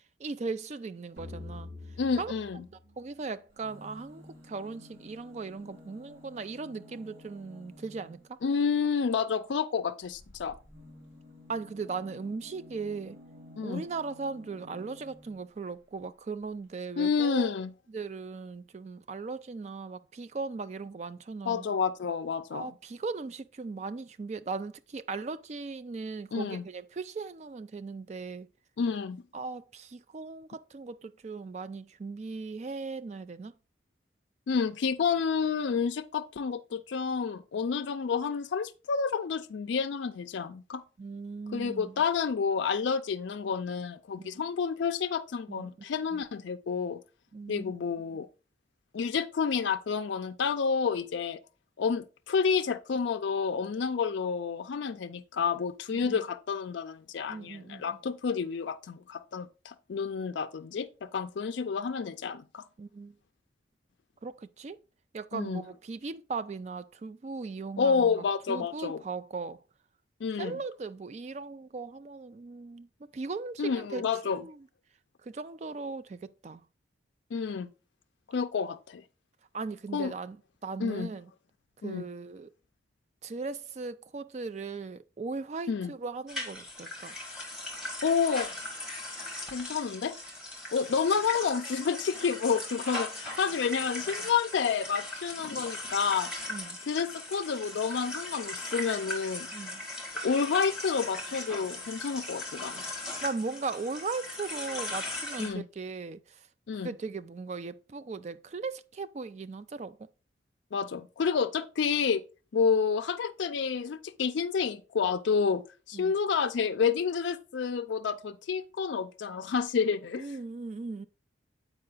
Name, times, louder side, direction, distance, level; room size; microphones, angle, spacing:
voice 1, 0.2-1.7 2.2-2.3 3.0-8.4 11.5-13.2 13.6-17.5 17.9-21.7 22.5-28.5 29.3-33.5 41.0-42.0 44.2-44.4 45.5-46.2 47.3-47.6 55.9-56.2 57.3-58.0 62.8-63.2 64.2-64.8 65.1-69.6 70.4-74.6 75.2-76.6 79.5-80.4 80.6-81.3 81.8-82.5 83.2-87.2 96.5-96.8 99.5-99.8 103.2-106.5 106.7-110.0 115.9-116.1 120.2-121.1, right 4 dB, 35° right, 0.3 m, -38 dB
sound 1, 1.2-4.4, left 3 dB, 60° right, 3.6 m, -47 dB
voice 2, 2.0-2.6 8.4-10.5 13.6-13.8 17.0-17.7 21.5-22.7 26.3-26.6 28.8-29.2 34.5-40.8 41.5-47.0 47.5-48.3 48.9-51.4 51.8-62.6 65.3-65.6 67.8-69.0 70.2-70.5 73.6-74.4 77.3-77.7 78.3-79.0 79.9-80.1 80.8-81.1 81.8-82.1 85.7-85.9 88.0-88.5 89.5-90.1 90.7-96.3 96.9-99.5 100.2-102.8 105.4-105.6 106.7-106.9 110.7-112.2 112.5-120.2, left 6 dB, 75° left, 0.4 m, -29 dB
sound 2, 3.5-8.4 10.0-15.5 16.4-16.5 16.7-16.8, left 1 dB, 85° right, 1.9 m, -53 dB
sound 3, 86.3-105.5, left 1 dB, 5° right, 1.4 m, -39 dB
7.5 x 4.8 x 3.8 m
head